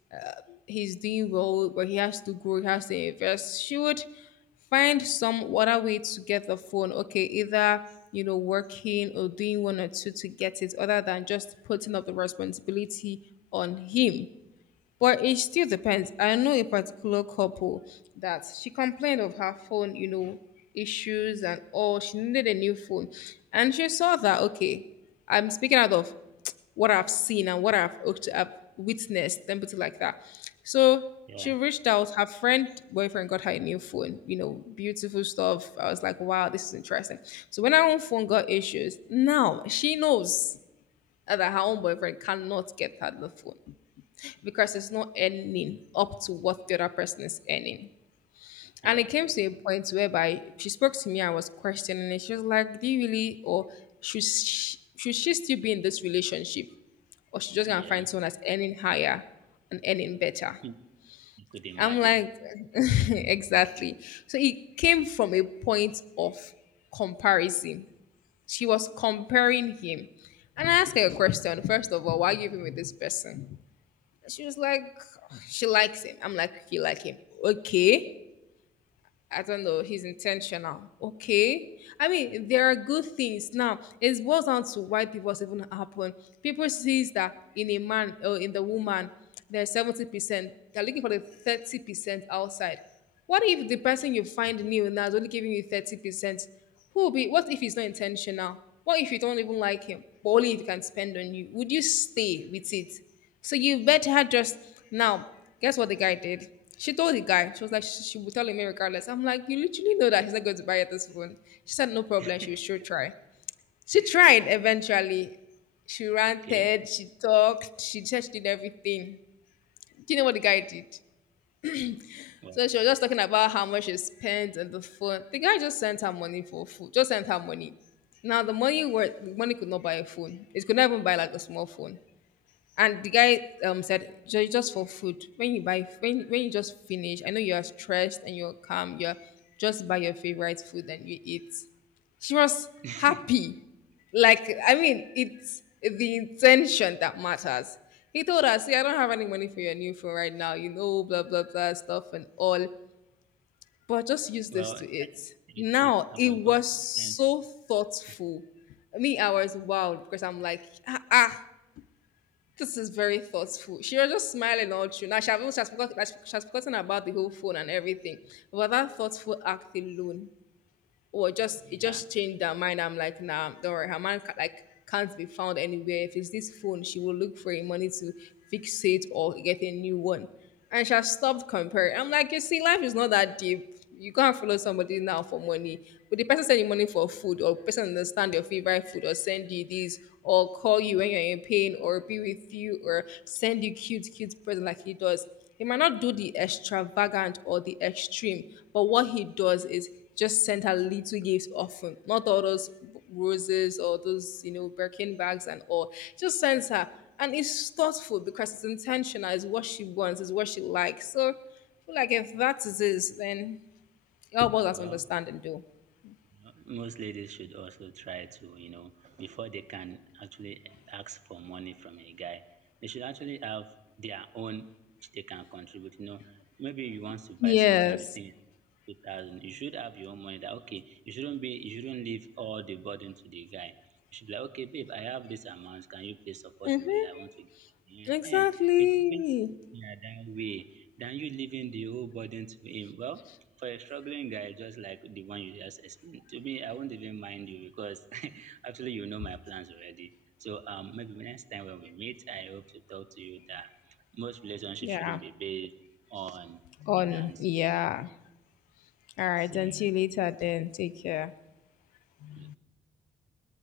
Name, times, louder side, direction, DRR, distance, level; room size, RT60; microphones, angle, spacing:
voice 1, 0.1-4.0 4.7-7.9 8.1-13.2 13.5-14.3 15.0-20.4 20.7-24.8 25.3-26.1 26.8-28.5 28.8-31.0 31.4-40.5 41.3-43.5 44.2-47.9 48.4-53.7 54.0-56.7 57.3-59.2 59.7-60.6 61.8-66.5 66.9-67.9 68.5-70.1 70.6-73.6 74.2-74.9 75.3-78.1 79.3-86.1 86.4-89.1 89.5-92.8 93.3-96.5 96.9-98.6 98.9-102.9 103.4-104.5 104.9-105.2 105.6-106.5 106.8-111.4 111.7-113.1 113.9-115.3 115.9-119.2 120.1-120.8 121.6-127.7 128.2-132.0 132.8-139.2 139.6-141.4 142.2-142.7 143.0-143.5 144.1-145.4 145.8-147.7 148.1-152.7 153.9-155.1 155.6-158.4 158.9-161.4 162.6-170.3 171.1-174.5 174.9-180.3 180.7-183.6 183.9-185.8 186.1-190.0 190.2-195.2 195.6-198.4 198.7-199.9 200.2-206.9 207.2-211.4 211.9-213.6 214.3-215.6 216.0-216.1 227.4-228.0 236.6-237.1 238.1-239.5 254.8-255.2 256.8-258.1 259.2-261.3 262.2-262.5, left 15 dB, 80° left, 18 dB, 0.5 m, -27 dB
voice 2, 57.7-58.1 60.6-60.8 61.4-62.2 94.6-94.7 112.2-112.6 114.0-114.2 116.4-116.7 122.4-122.6 142.8-143.2 154.5-154.8 155.1-155.9 156.2-156.6 157.0-157.1 171.7-172.0 214.7-215.0 216.4-222.4 222.8-223.7 224.0-224.7 225.1-228.3 228.9-233.7 234.1-237.5 237.9-239.2 239.7-243.2 243.6-250.1 250.4-255.7 256.1-256.6 257.0-257.7 259.4-259.9 262.4-262.6, right 8 dB, 60° right, 16 dB, 0.9 m, -41 dB
19.0 x 13.5 x 4.9 m, 0.96 s
hypercardioid pair, 50°, 14 cm